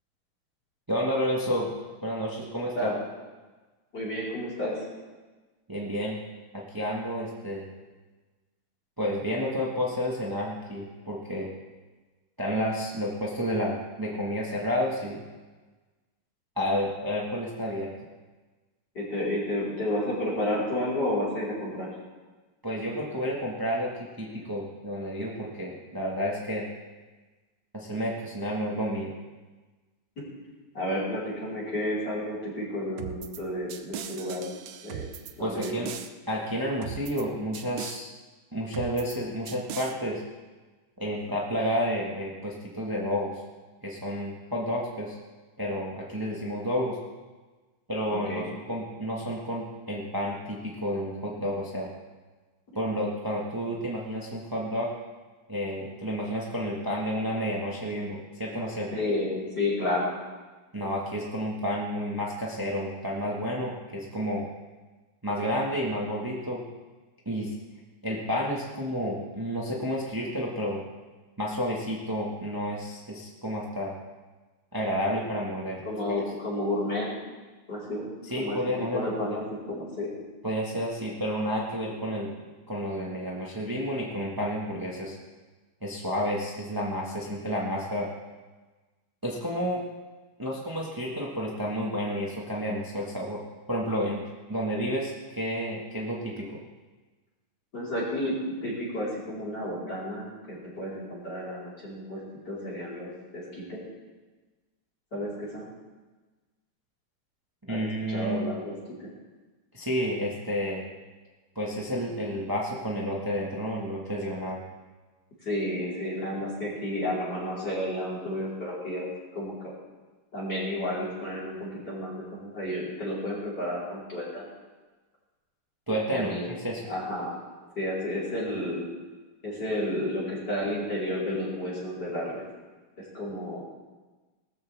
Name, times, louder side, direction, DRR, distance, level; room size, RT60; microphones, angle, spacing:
voice 1, 0.9-1.7 2.0-2.9 5.7-6.2 6.5-7.7 9.0-11.5 12.4-15.2 16.6-17.9 22.6-26.7 27.7-29.1 35.4-35.9 36.3-38.1 38.5-40.2 41.0-43.4 43.8-45.2 45.6-47.0 47.9-51.9 52.7-54.9 55.5-58.9 60.7-64.4 65.2-66.6 67.2-67.5 68.0-70.8 71.4-73.9 74.7-75.8 78.2-79.1 80.4-82.3 82.7-85.2 85.8-88.1 89.2-89.8 90.4-93.4 93.7-94.2 94.5-96.6 107.7-108.5 109.7-110.9 111.5-114.6 125.9-126.8, equal, 10° right, -3 dB, 1.5 m, -30 dB
voice 2, 3.9-4.8 19.0-21.9 30.7-34.5 34.8-35.1 35.4-35.8 48.1-48.5 58.9-60.1 75.8-77.1 77.7-78.1 78.4-78.6 78.9-80.1 97.7-102.2 102.5-103.8 105.1-105.7 107.7-108.8 115.4-119.1 119.4-119.7 120.3-124.5 126.1-126.5 126.9-127.3 127.8-128.8 129.4-132.4 133.0-133.6, left 1 dB, 50° left, -7 dB, 5.1 m, -31 dB
sound 1, 33.0-33.4 33.7-35.3 35.6-36.1 36.8-37.2 37.5-38.0 38.7-39.2 39.5-39.9, right 9 dB, 70° right, 1.5 m, -39 dB
19.0 x 13.5 x 3.5 m, 1.3 s
omnidirectional pair, 2.4 m